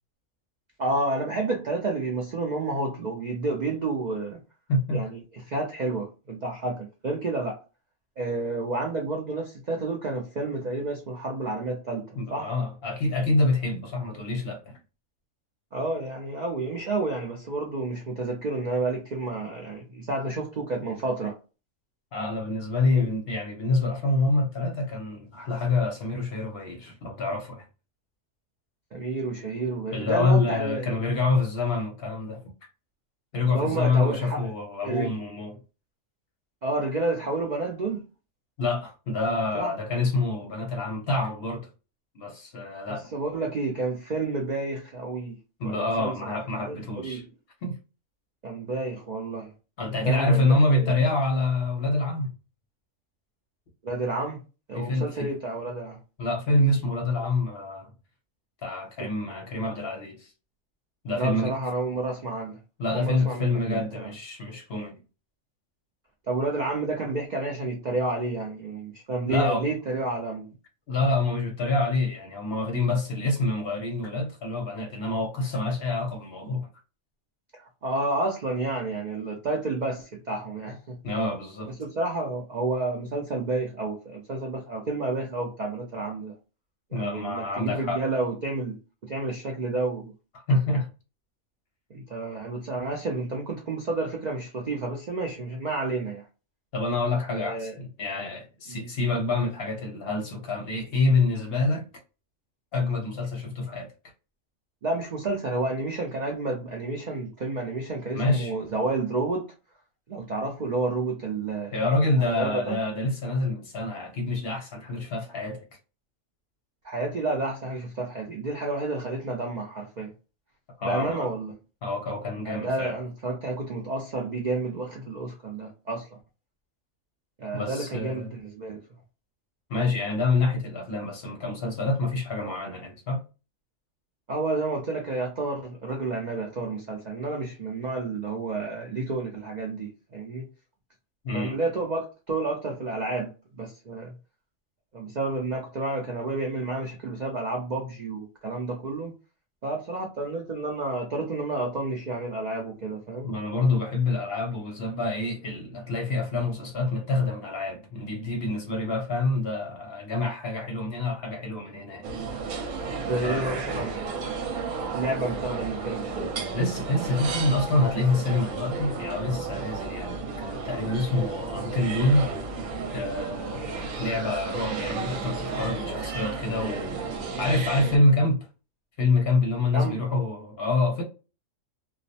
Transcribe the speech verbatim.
اه انا بحب التلاتة اللي بيمثلوا ان هم هوتل وبيدوا بيدوا آه، يعني افيهات حلوه بتضحكك، غير كده لا. آه وعندك برضو نفس التلاتة دول كانوا في فيلم تقريبا اسمه الحرب العالميه الثالثه، صح؟ اه اكيد اكيد ده بتحبه صح، ما تقوليش لا. اه يعني قوي مش قوي يعني، بس برضو مش متذكره ان انا بقالي كتير، ما يعني من ساعه ما شفته كانت من فتره. انا بالنسبه لي بن- يعني بالنسبه لافلامهم هم الثلاثه كان احلى حاجه سمير وشهير وبهير لو تعرفوا يعني. سمير وشهير وبهير اللي ده هو اللي هو بتاع اللي كانوا بيرجعوا في الزمن والكلام ده، رجعوا اللي في هم الزمن تو... ح... وشافوا الرج... ابوهم وامهم. اه الرجاله اللي اتحولوا بنات دول. لا ده ده صح. كان اسمه بنات العم بتاعهم برضه، بس آه، لا. بس بقول لك ايه، كان فيلم بايخ قوي ولا اه ما مسلسل حب- ما بايخ حبيتهوش. قوي. كان بايخ والله. انت اكيد بجد عارف ما ان هم يضحكنيش. بيتريقوا على اولاد العم. ولاد العم في هو فيلم مسلسل ايه في بتاع ولاد العم؟ لا فيلم اسمه ولاد العم آه، بتاع كريم كريم عبد العزيز. ده لا فيلم ج- بصراحه انا اول مره اسمع عنه. لا ده اول مره فيلم اسمع منك فيلم جد بتاع. مش مش كوميدي. طب ولاد العم ده كان بيحكي عليه عشان يتريقوا عليه يعني؟ مش فاهم ليه لا ليه يتريقوا على. لا لا هم مش بيتريقوا عليه يعني، هم واخدين بس الاسم مغيرين ولاد خلوها بنات، انما هو القصه مالهاش اي علاقه بالموضوع. اه اصلا يعني يعني التايتل بس بتاعهم يعني. اه بس بالظبط. بصراحه هو مسلسل بايخ او مسلسل بايخ او فيلم بايخ او بتاع بنات العم ده. لا يعني ما انك عندك تجيب حق. رجاله وتعمل وتعمل الشكل ده و... انت يعني بتص... أنا اسف، انت ممكن تكون بتصدر فكره مش لطيفه، بس ماشي مش ما علينا يعني. طب انا اقول لك حاجه آه... احسن يعني، سي- سيبك بقى من الحاجات الهلس والكلام ده، ايه ايه بالنسبه لك اجمد مسلسل شفته في حياتك؟ لا مش مسلسل، هو انيميشن كان اجمد انيميشن، فيلم انيميشن كان اسمه ماشي. ذا وايلد روبوت. لو تعرفوا اللي هو الروبوت ال- يا راجل بتاع الغابه ده ده. ده ده لسه نازل من سنه، اكيد مش ده احسن حاجه شفتها في حياتك. في حياتي لا، ده احسن حاجه شفتها في حياتي، دي الحاجه الوحيده اللي خلتني ادمع حرفيا. بامانه اه والله. هو هو كان يعني جامد ده فعلا. انا اتفرجت عليه كنت متاثر بيه جامد، واخد الاوسكار ده اصلا. يعني ده اللي بس كان جامد آه، بالنسبه لي بصراحه. ماشي يعني ده من ناحيه الافلام، بس كمسلسلات مفيش حاجه معينه يعني صح. هو زي ما قلت لك يعتبر الرجل العناب يعتبر مسلسل، ان انا مش من النوع اللي هو ليه تقل في الحاجات دي فاهمني. كان امم. ليا تقل اكتر تقل اكتر في الالعاب، بس بسبب ان انا كنت بقى كان ابويا بيعمل معايا مشاكل بسبب العاب بابجي والكلام ده كله. فبصراحه اضطريت ان انا اضطريت ان انا اطنش يعني الالعاب وكده فاهم. ما انا برضو بحب الالعاب، وبالذات بقى ايه ال... هتلاقي في افلام ومسلسلات متاخده من العاب، دي دي بالنسبه لي بقى فاهم، ده جامع حاجه حلوه من هنا وحاجه حلوه من هنا يعني. زي ايه مثلا لعبه متاخده من فيلم؟ لسه لسه في فيلم اصلا هتلاقيه في السينما دلوقتي يعني، لسه نازل يعني، كان تقريبا اسمه انتل دون. آه لعبه رعب يعني، انت بتتحرك بشخصيات كده، وعارف عارف فيلم كامب. فيلم كامب اللي هم الناس كامب. بيروحوا اه في...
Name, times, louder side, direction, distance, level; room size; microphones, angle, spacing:
voice 1, 0.8-4.4 4.9-7.6 8.2-12.5 15.7-21.4 22.9-23.1 28.9-31.0 33.5-34.5 34.8-35.2 36.6-38.1 39.5-39.7 42.9-45.4 45.6-46.3 46.6-47.2 48.4-49.5 50.0-50.9 53.8-54.4 54.7-56.0 59.0-59.1 61.1-62.6 62.9-64.1 66.3-70.5 77.5-81.0 81.7-86.4 86.9-90.1 91.9-96.2 97.4-97.8 98.7-98.9 104.8-109.5 110.1-111.8 112.2-112.8 116.8-120.1 120.8-121.5 122.4-126.2 127.4-128.8 134.3-140.5 141.3-144.1 144.9-149.1 149.6-153.3 163.1-164.0 164.9-166.1 179.7-180.0, right 3 dB, 60° right, 0.4 m, -30 dB
voice 2, 4.7-5.1 12.2-14.8 22.1-27.6 29.9-32.4 33.3-35.6 38.6-41.7 42.2-43.1 45.6-47.2 47.6-47.8 49.8-52.3 54.7-55.3 56.2-57.9 58.6-60.3 61.0-61.5 62.8-65.0 69.3-69.6 70.9-76.7 81.0-81.7 86.9-88.0 90.5-90.9 96.7-101.9 102.7-103.9 108.1-108.5 111.7-115.6 120.8-121.3 121.8-123.0 127.5-128.4 129.7-133.2 141.2-141.6 153.2-162.1 163.2-163.5 166.5-172.3 172.9-173.7 174.0-178.5 179.0-181.0, left 2 dB, 55° left, 0.8 m, -26 dB
sound 1, 162.0-178.0, right 4 dB, 85° right, 1.1 m, -33 dB
2.4 x 2.0 x 2.7 m
omnidirectional pair, 1.4 m